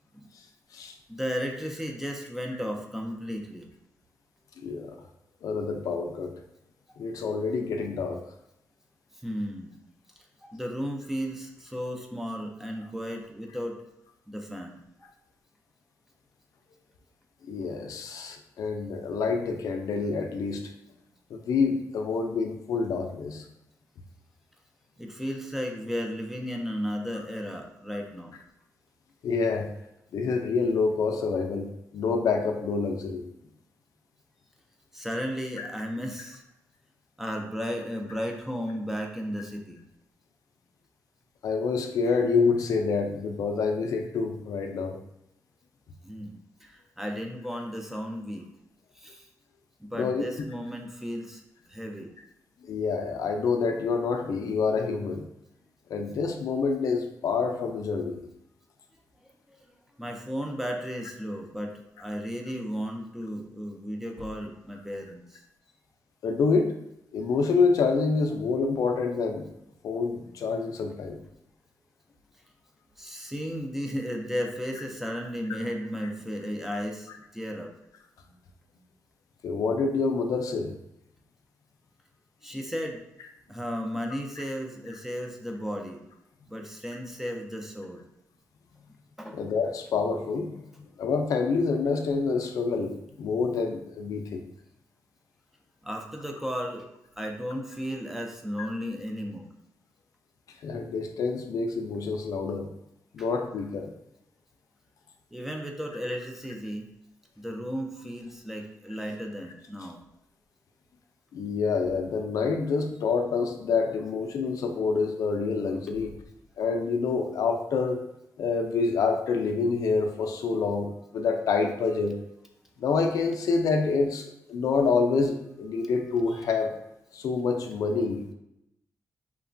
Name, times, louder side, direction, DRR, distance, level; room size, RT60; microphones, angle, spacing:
voice 1, 1.1-3.7 9.2-9.8 10.4-13.8 14.3-14.8 25.0-28.4 34.9-36.4 37.2-39.8 42.1-42.2 46.0-48.4 49.0-49.2 49.8-51.4 51.7-52.1 59.5-59.7 60.0-65.4 68.5-68.6 70.2-70.4 73.0-77.7 82.4-83.0 83.5-86.0 86.5-88.1 89.2-89.4 95.8-96.8 97.2-99.5 105.3-106.9 107.4-110.0 126.3-126.4, equal, 5° right, 2 dB, 0.4 m, -34 dB
voice 2, 4.6-5.0 5.4-6.3 7.0-8.2 17.5-20.6 21.3-23.4 29.2-29.7 30.1-33.2 35.6-35.7 41.4-45.0 49.9-50.2 52.6-55.3 55.9-58.3 66.2-66.7 67.1-69.5 69.8-71.2 79.4-80.7 89.3-90.7 91.0-94.4 98.6-98.7 100.6-102.7 103.1-103.9 111.3-116.1 116.6-118.1 118.4-122.2 122.8-126.8 127.1-128.3, left 4 dB, 70° left, 4 dB, 0.3 m, -27 dB
3.0 x 2.1 x 2.5 m, 0.82 s
cardioid pair, 115°, 6 cm